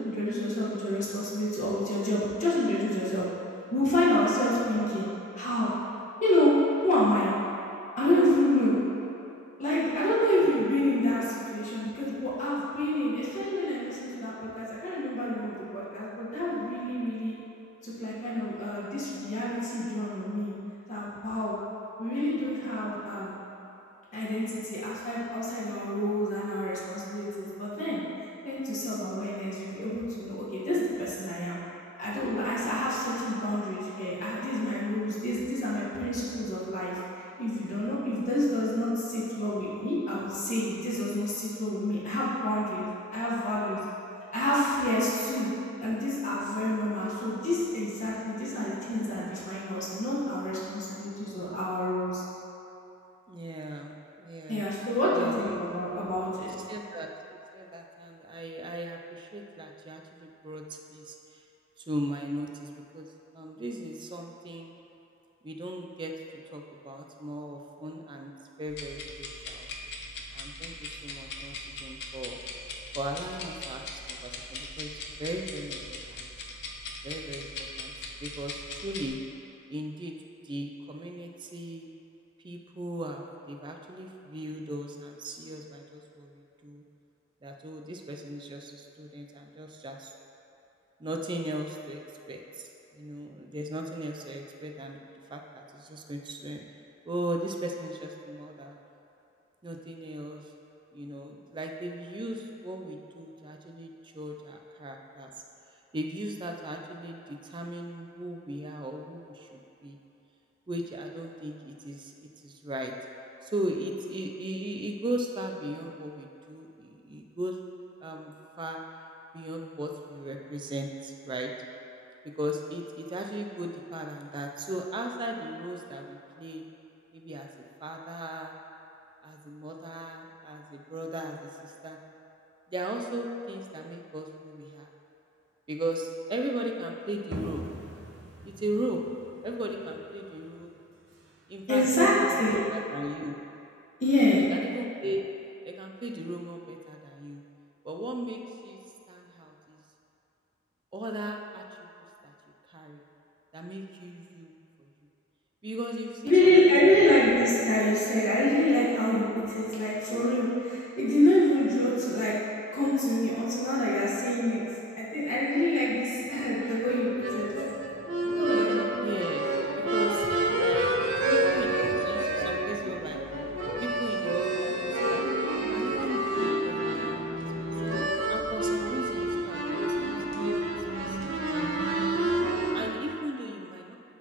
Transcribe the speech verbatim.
introduce yourself with your responsibility or with your job. Just introduce yourself. We'll find ourselves thinking, how? You know, who am I? I don't even know. Like, I don't know if you've been in that situation because what I've been in, especially when I listened to that podcast, I can't remember the name of the podcast, but that really, really took like kind of uh, this reality drawn on me that wow, we really don't have um identity outside outside our roles and our responsibilities. But then, thanks to self-awareness, you'll be able to know, okay, this is the person I am. I don't I, I have certain boundaries here. I have these my rules, this these are my principles of life. If you don't know, if this does not sit well with me, I would say this does not sit well with me. I have boundaries, I have values, I have fears too, and these are very normal. So this exactly these are the things that define us, not our responsibilities or our roles. Yeah, yeah. Yeah. So what do you think Um, about, about you it? said that, you said that, and I, I appreciate that you actually brought this to my notice because um, this is something we don't get to talk about more often, and it's very, very crucial. And thank you so much once again for for allowing us to have this conversation because it's very, very important. It's very, very important because truly, indeed, the community, people, uh, they've actually viewed us and see us by just what we do. That, oh, this person is just a student and just just nothing else to expect. You know, there's nothing else to expect, and the fact that it's just going to say, oh, this person is just a mother, nothing else. You know, like they've used what we do to actually judge our characters. They've used that to actually determine who we are or who we should be, which I don't think it is it is right. So it it, it, it goes far beyond what we do. It, it goes um far beyond what we represent, right? Because it, it actually goes deeper than that. So outside the roles that we play, maybe as a father, as a mother, as a brother, as a sister, there are also things that make us who we are. Because everybody can play the role. It's a role. Everybody can play the role. In fact, some can play Exactly. better than you. They can Yeah. even play, they can play the role more better than you. But what makes you stand out is other attributes that you carry that make you you for you. Because if you see Really, I somebody, really like this guy you said. I really like how you put it. Like for real, it did not even draw to like come to me until now that you're saying it. I think I really like this the way you put it. Go on. yes, because like people in the some some places like people in the office will say that you can even be a manager in this place, and for some reason you feel like this place is not your space, you can be, and even though you might not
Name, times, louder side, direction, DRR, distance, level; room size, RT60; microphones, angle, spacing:
voice 1, 0.0-3.3 3.7-5.1 5.3-5.7 6.2-6.5 6.8-7.3 8.0-8.8 9.6-17.3 17.8-20.5 20.9-21.5 22.0-23.3 24.1-28.0 28.4-31.6 32.0-37.0 37.4-43.8 44.3-45.5 45.8-52.2 54.5-56.5 141.7-142.6 144.0-144.4 156.3-162.3 162.7-164.6 165.0-167.5 168.3-168.8, left 1 dB, 40° left, -8 dB, 1.4 m, -27 dB
voice 2, 53.3-54.6 55.1-55.7 56.4-57.1 57.5-61.2 61.9-63.1 63.3-64.8 65.4-66.1 66.5-68.3 68.6-69.7 70.3-71.5 71.8-72.4 72.9-76.3 77.0-79.2 79.7-80.1 80.4-81.9 82.4-86.8 87.4-90.1 91.0-92.0 92.3-95.0 95.3-96.6 97.1-98.8 99.6-100.4 100.9-105.3 105.9-110.0 110.7-112.1 112.4-112.9 113.4-117.6 118.0-118.8 119.3-121.5 122.4-126.6 127.1-127.5 127.8-128.6 129.2-132.0 132.7-134.9 135.7-137.7 138.4-139.0 139.4-140.7 141.5-143.3 144.5-145.3 145.6-147.4 147.8-148.8 149.1-149.8 150.9-152.3 152.7-153.0 153.5-154.5 154.8-154.9 155.6-156.3 157.0-157.1 169.0-169.5 169.8-170.2 170.5-170.9 171.3-173.2 173.8-175.2 175.5-177.3 177.8-177.9 178.3-180.1 180.4-181.3 182.0-182.1 182.7-184.0, right 1 dB, 25° right, 2 dB, 0.4 m, -37 dB
sound 1, 68.7-79.1, left 2 dB, 55° left, 0.7 m, -40 dB
sound 2, 137.3-142.8, right 1 dB, 60° right, 0.8 m, -44 dB
sound 3, 166.3-182.9, right 1 dB, 90° right, 1.3 m, -29 dB
12.0 x 4.0 x 3.0 m, 2.9 s
head